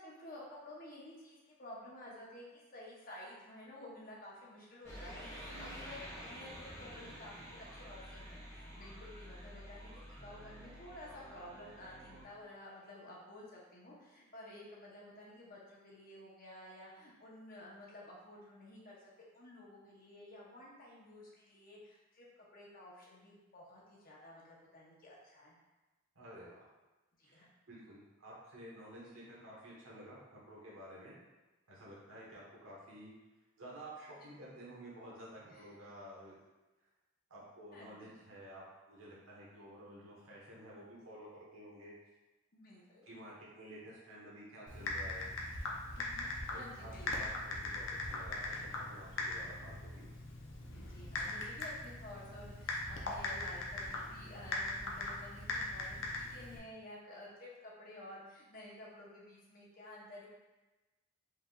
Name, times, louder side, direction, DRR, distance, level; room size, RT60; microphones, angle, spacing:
voice 1, 0.0-25.6 27.2-27.5 35.5-35.8 37.7-38.2 42.5-43.0 45.9-47.3 50.7-60.3, left 1 dB, 45° left, -5 dB, 1.0 m, -52 dB
sound 1, 4.8-12.2, equal, 10° left, 0.9 m, -49 dB
voice 2, 5.3-5.9 26.1-26.7 27.2-31.2 31.7-33.1 33.6-36.3 37.3-41.9 43.1-45.3 46.5-50.1, right 1 dB, 85° right, -5 dB, 1.3 m, -52 dB
Typing, 44.7-56.6, left 2 dB, 65° left, 0.7 m, -40 dB
4.7 x 3.4 x 2.4 m, 1.1 s
head